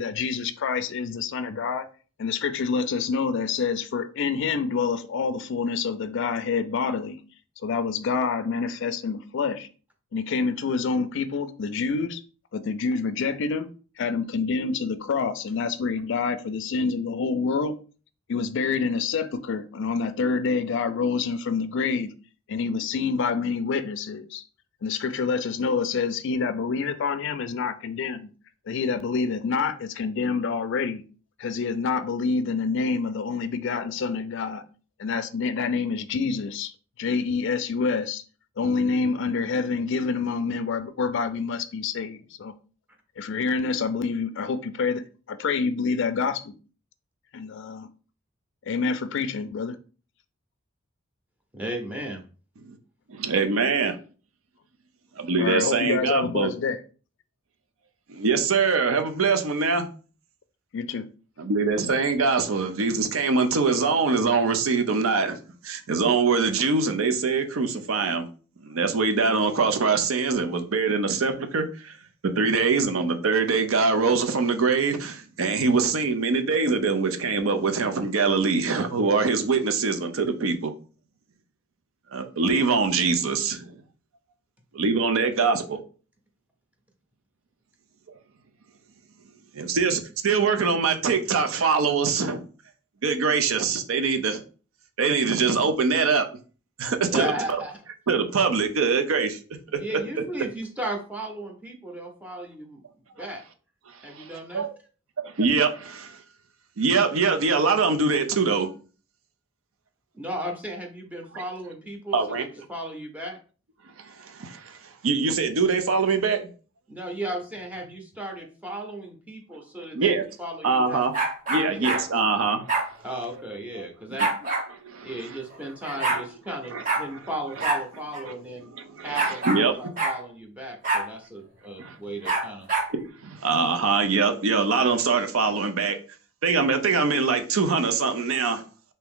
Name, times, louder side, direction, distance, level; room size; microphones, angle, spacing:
voice 1, 0.0-1.9 2.2-7.2 7.6-9.7 10.1-12.2 12.5-13.7 14.0-17.7 18.3-22.1 22.5-24.4 24.8-28.3 28.7-31.0 31.4-34.6 35.0-36.7 37.0-38.2 38.6-42.5 43.2-46.5 47.3-47.9 48.7-49.8 55.4-56.8 60.7-61.1, left 5 dB, 60° left, 0.4 m, -27 dB
voice 2, 51.5-52.2 97.1-97.8 99.8-102.8 103.2-103.4 104.0-104.7 110.1-113.4 116.9-121.0 121.7-122.0 123.0-124.3 125.0-128.7 129.0-132.7, right 1 dB, 5° right, 0.6 m, -35 dB
voice 3, 53.1-54.0 55.2-56.5 58.1-59.9 61.4-65.4 65.6-68.3 68.6-72.0 72.4-80.7 82.1-83.8 84.7-85.8 89.5-92.4 93.0-94.4 95.0-96.3 96.8-97.6 98.1-99.4 103.2-103.4 104.1-104.7 105.2-106.2 106.8-108.7 112.1-112.5 114.0-114.8 115.0-116.5 119.9-120.2 120.6-121.1 121.5-122.6 123.7-123.8 124.2-124.3 124.7-125.4 126.1-126.2 126.7-126.8 127.1-127.2 128.2-128.3 128.7-129.7 131.8-132.0 132.2-132.3 132.9-136.0 136.4-138.6, right 4 dB, 90° right, 0.6 m, -23 dB
sound 1, 121.1-122.0 122.7-122.9 124.2-124.7 125.5-125.6 125.8-126.2 126.8-127.0 127.6-127.8 128.1-128.2 129.1-129.6 130.0-130.2 130.8-131.1 132.2-132.9, right 3 dB, 40° right, 1.0 m, -25 dB
3.5 x 2.7 x 3.6 m
head